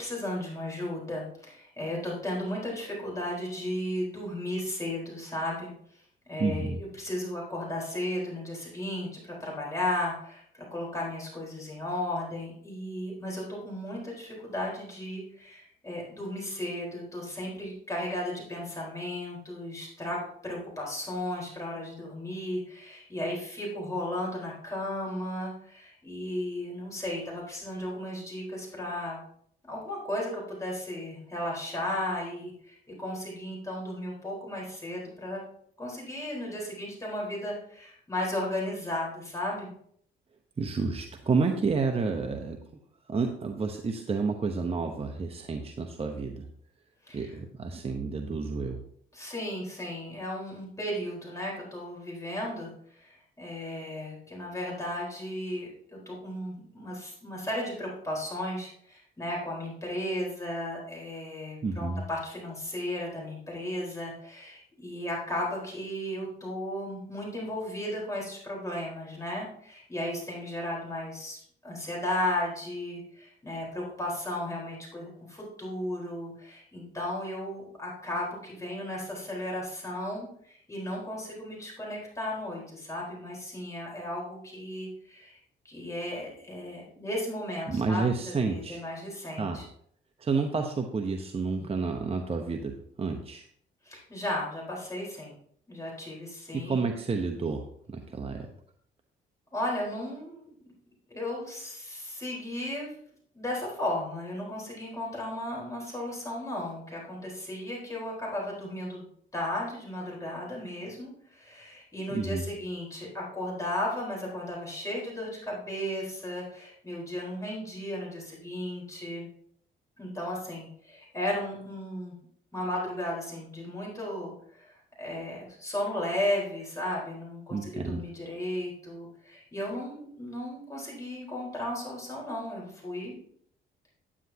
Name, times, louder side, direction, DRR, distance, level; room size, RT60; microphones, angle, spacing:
voice 1, 0.0-5.7 6.3-29.2 29.6-35.4 35.8-39.7 47.0-47.3 49.1-85.4 85.6-89.6 93.8-95.4 95.7-96.9 99.5-100.5 101.1-102.9 103.3-109.0 109.3-119.3 120.0-122.1 122.5-133.2, left 1 dB, 15° left, -4 dB, 4.2 m, -35 dB
voice 2, 6.4-6.8 40.6-42.6 43.1-46.5 47.1-48.8 61.6-62.0 87.7-88.8 89.4-89.6 90.2-93.5 96.5-98.5 112.1-112.5 127.5-128.1, right 4 dB, 30° right, 4 dB, 0.9 m, -30 dB
9.8 x 9.2 x 2.8 m, 0.64 s
cardioid pair, 90°, 20 cm